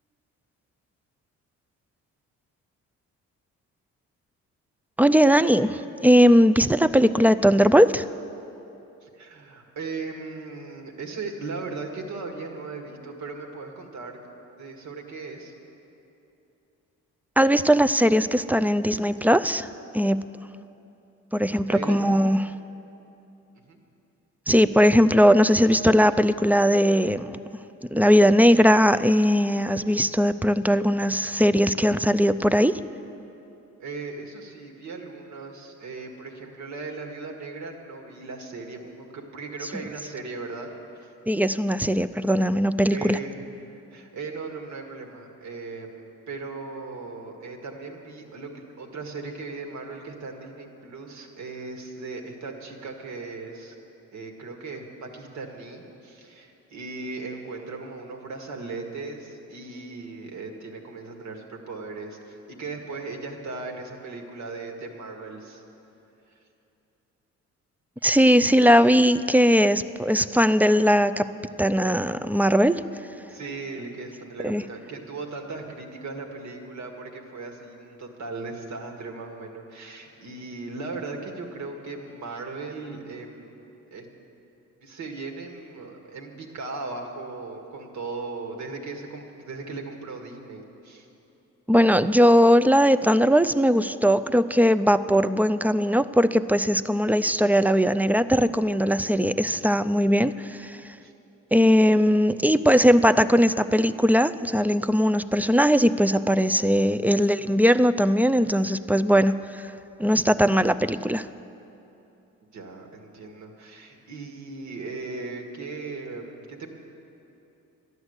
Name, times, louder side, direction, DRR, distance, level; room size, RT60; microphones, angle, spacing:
voice 1, 5.0-8.0 17.4-19.7 19.9-20.2 21.3-22.4 24.5-27.4 27.9-32.8 41.3-43.2 68.0-71.3 71.6-72.8 74.4-74.6 91.7-100.8 101.5-109.7 110.0-111.3, equal, 5° right, 12 dB, 0.3 m, -19 dB
voice 2, 9.0-14.2 14.6-15.5 21.7-22.0 23.7-23.8 29.8-29.9 33.8-41.1 42.9-53.8 54.1-65.6 73.3-83.6 83.9-84.1 84.8-91.1 101.0-101.1 112.5-116.7, right 3 dB, 75° right, 2 dB, 1.9 m, -37 dB
12.5 x 10.5 x 8.0 m, 2.9 s
cardioid pair, 90°, 30 cm